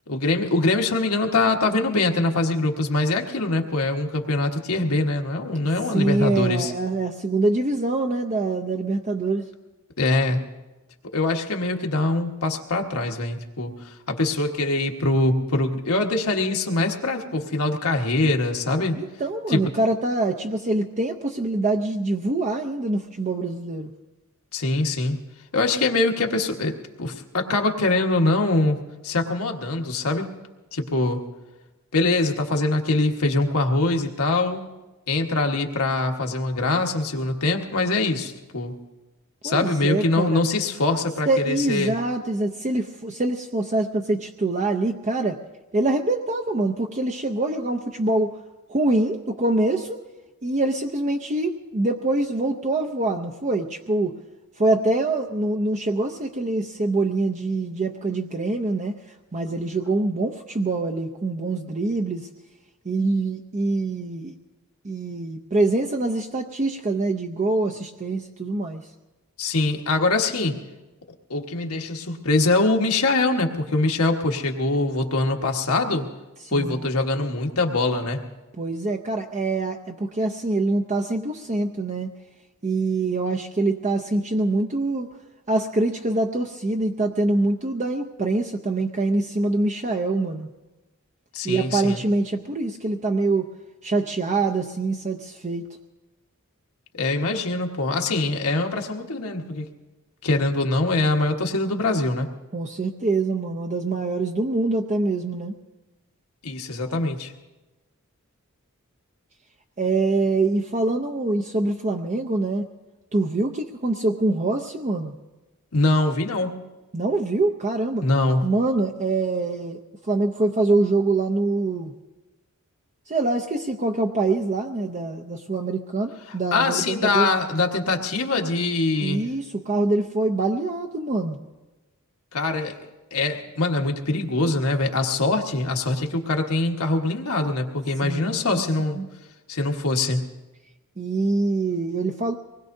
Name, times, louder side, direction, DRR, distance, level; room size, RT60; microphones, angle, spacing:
voice 1, 0.1-6.7 10.0-10.4 11.1-19.0 19.5-19.6 24.5-25.2 25.5-26.7 27.0-28.8 29.0-30.3 30.7-31.2 31.9-34.7 35.1-38.8 39.4-41.9 69.4-70.6 71.3-76.1 76.5-78.2 91.3-92.0 96.9-99.7 100.2-102.3 106.4-107.3 115.7-116.5 118.0-118.4 126.3-129.2 132.3-132.8 133.1-139.0 139.5-140.2, left 2 dB, 80° left, 3 dB, 1.4 m, -23 dB
voice 2, 5.9-9.5 19.0-23.9 39.4-40.5 41.3-45.4 45.7-48.4 48.7-50.0 50.4-54.2 54.6-62.3 62.8-64.4 64.8-68.8 76.4-76.8 78.6-82.1 82.6-85.1 85.5-90.5 91.4-93.5 93.8-95.7 102.5-105.5 109.8-112.7 113.1-115.1 116.9-118.1 118.4-119.8 120.1-121.9 123.1-127.3 129.0-131.4 138.0-138.6 138.9-139.1 141.0-142.3, right 2 dB, 30° right, 4 dB, 0.6 m, -24 dB
24.5 x 20.0 x 2.7 m, 1.1 s
head